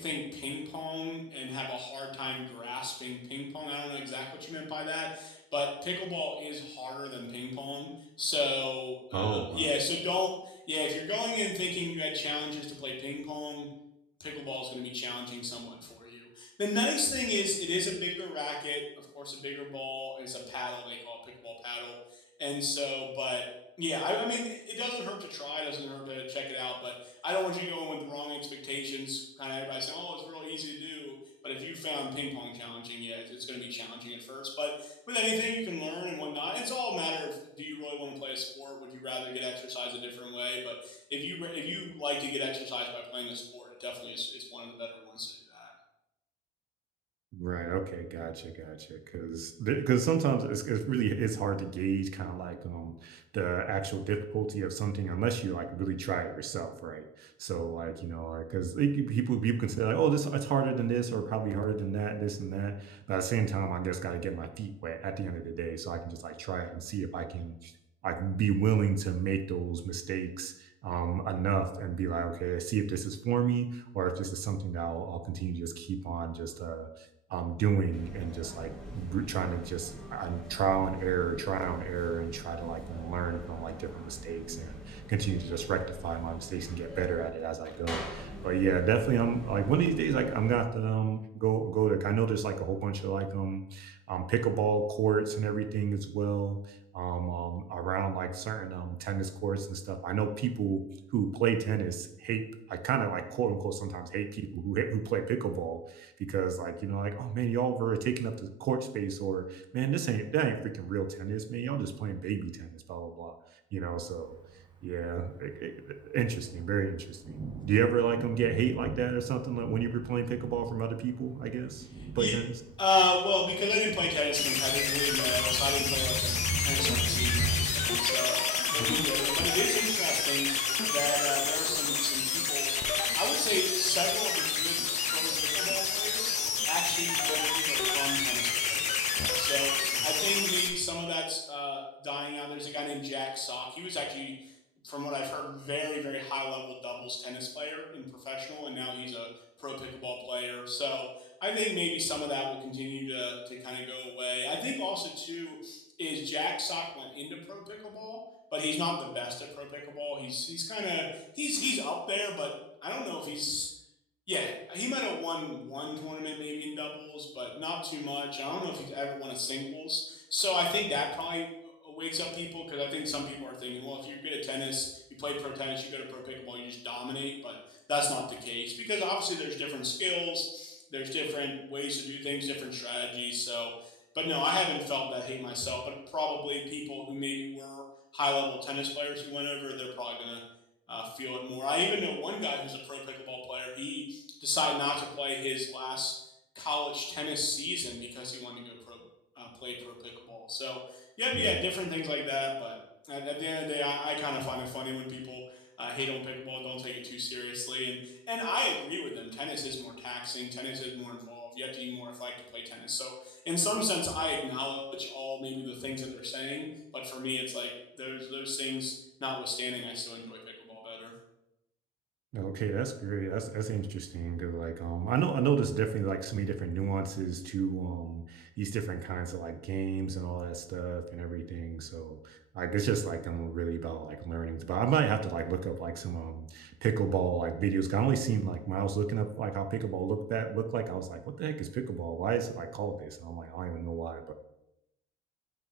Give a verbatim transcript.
think ping pong and have a hard time grasping ping pong. I don't know exactly what you meant by that, but pickleball is harder than ping pong. So uh, Oh, yeah, so don't yeah, if you're going in thinking you had challenges to play ping pong, pickleball is going to be challenging somewhat for you. The nice thing is it is a bigger racket, of course, a bigger ball. It's a paddle. They call it pickleball paddle. And so, but yeah, I, I mean, it doesn't hurt to try. It doesn't hurt to check it out. But I don't want you to go in with wrong expectations. Kind of everybody saying, oh, it's real easy to do. But if you found ping pong challenging, yeah, it's going to be challenging at first. But with anything, you can learn and whatnot. It's all a matter of, do you really want to play a sport? Would you rather get exercise a different way? But if you if you like to get exercise by playing a sport, it definitely is, is one of the better ones to do that. right. Okay, gotcha, gotcha. Because because sometimes it's, it's really it's hard to gauge kind of like um the actual difficulty of something unless you like really try it yourself, right? So like you know like because people people can say like oh this it's harder than this or probably harder than that this and that, but at the same time I just got to get my feet wet at the end of the day so I can just like try it and see if I can I can be willing to make those mistakes um, enough and be like, okay, see if this is for me or if this is something that I'll, I'll continue to just keep on just uh, um, doing and just like br- trying to just um, trial and error, trial and error, and try to like learn from like different mistakes and continue to just rectify my mistakes and get better at it as I go. But yeah, definitely, I'm like one of these days, like I'm gonna have to um, go go to. I know there's like a whole bunch of like um, um pickleball courts and everything as well um, um, around like certain um, tennis courts and stuff. I know people who play tennis hate, I kind of like quote unquote sometimes hate people who hate, who play pickleball because like you know like oh man y'all were taking up the court space or man this ain't that ain't freaking real tennis man y'all just playing baby tennis blah blah blah you know so yeah it- it- interesting, very interesting. Do you ever like them get hate like that or something like when you were playing pickleball from other people I guess play Yeah, tennis? uh, well, because I didn't play tennis competitively, but so I didn't play like a tennis on the season or anything. So, but we did. But it is interesting that uh, there are some, some people, I would say several of the good pro pickleball players actually graduated from tennis players. So I think maybe some of that's uh, dying out. There's a guy named Jack Sock. He was actually, from what I've heard, very, very high level doubles tennis player in professional, and now he's a pro pickleball player. So I think maybe some of that will continue to, to kind of go away. I think also too is Jack Sock went into pro pickleball, but he's not the best at pro pickleball. He's he's kind of he's he's up there, but I don't know if he's yeah he might have won one tournament maybe in doubles, but not too much. I don't know if he's ever won a singles. So I think that probably wakes up people because I think some people are thinking, well, if you're good at tennis, you play pro tennis, you go to pro pickleball, you just dominate, but that's not the case because obviously there's different skills, there's different ways to do things, different strategies. So, but no, I haven't felt that hate myself, but probably people who maybe were high level tennis players who went over, they're probably gonna uh, feel it more. I even know one guy who's a pro pickleball player. He decided not to play his last college tennis season because he wanted to go pro, uh, play pro pickleball. So yeah, Yeah. yeah, different things like that. But at, at the end of the day, I, I kind of find it funny when people uh, hate on pickleball, don't take it too seriously. And and I agree with them. Tennis is more taxing. Tennis is more involved. You have to be more athletic to play tennis. So in some sense, I acknowledge all maybe the things that they're saying. But for me, it's like those those things notwithstanding, I still enjoy pickleball better. Okay, that's great. That's that's interesting. 'Cause like um, I know I know there's definitely like so many different nuances to um these different kinds of like games and all that stuff and everything. So like it's just like I'm really about like learning. But I might have to like look up like some um pickleball like videos. 'Cause I only seen like when I was looking up like how pickleball looked that looked like I was like, what the heck is pickleball? Why is it like called this? And I'm like, I don't even know why, but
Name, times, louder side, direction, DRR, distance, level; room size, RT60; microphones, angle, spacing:
voice 1, 0.0-7.9 8.2-13.7 14.2-23.5 23.8-31.1 31.4-45.7 122.2-122.4 122.8-132.9 133.1-144.5 144.8-149.3 149.6-158.2 158.5-162.5 162.8-163.7 164.3-187.8 188.1-190.4 190.9-196.3 196.5-199.0 199.3-202.8 203.0-216.7 216.9-217.7 218.0-218.9 219.2-221.1, left 3 dB, 30° left, 1 dB, 1.6 m, -34 dB
voice 2, 9.1-9.7 47.3-67.7 68.0-100.8 101.1-113.4 113.7-114.3 114.8-117.3 117.6-121.9 122.1-122.5 201.3-201.6 222.3-244.3, right 8 dB, 65° right, 9 dB, 0.6 m, -31 dB
sound 1, 77.9-90.6, equal, 5° left, 1.2 m, -43 dB
Thunder, 114.3-128.0, right 4 dB, 25° right, 0.9 m, -39 dB
sound 2, 124.3-140.7, left 7 dB, 45° left, 0.7 m, -29 dB
8.7 x 3.0 x 3.9 m, 0.84 s
cardioid pair, 110°, 17 cm